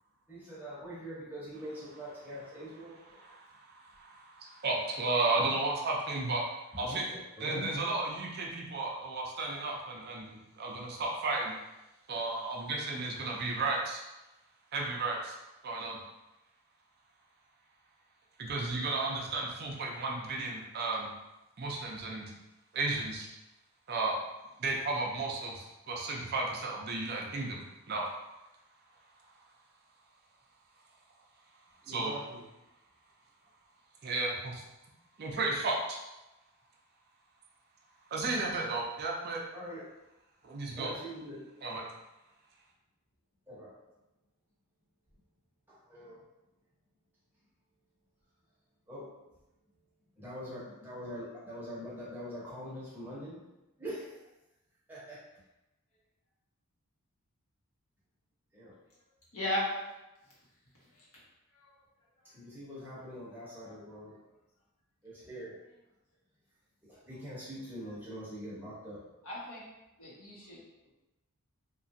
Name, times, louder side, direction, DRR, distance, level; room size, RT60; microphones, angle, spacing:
voice 1, 0.3-3.0 6.8-7.7 31.8-32.5 39.5-39.9 40.8-41.4 43.5-43.7 45.7-46.2 48.9-49.1 50.2-53.4 53.8-54.2 54.9-55.2 58.5-58.7 62.3-64.2 65.0-65.6 66.8-69.0, equal, 10° right, -9 dB, 0.9 m, -43 dB
voice 2, 3.1-6.4 6.8-7.1 7.4-11.5 12.1-14.0 14.7-15.3 15.6-16.0 18.4-21.1 21.6-22.3 22.7-23.3 23.9-24.2 24.6-27.6 27.9-28.1 31.9-32.1 34.0-34.6 35.2-36.0 38.1-39.4 40.4-40.9 41.6-41.9, right 3 dB, 45° right, -1 dB, 0.4 m, -33 dB
voice 3, 59.3-59.7 61.6-61.7 67.1-67.2 67.8-67.9 69.2-69.6 70.0-70.6, left 1 dB, 75° left, -6 dB, 1.1 m, -36 dB
2.9 x 2.4 x 2.6 m, 0.97 s
head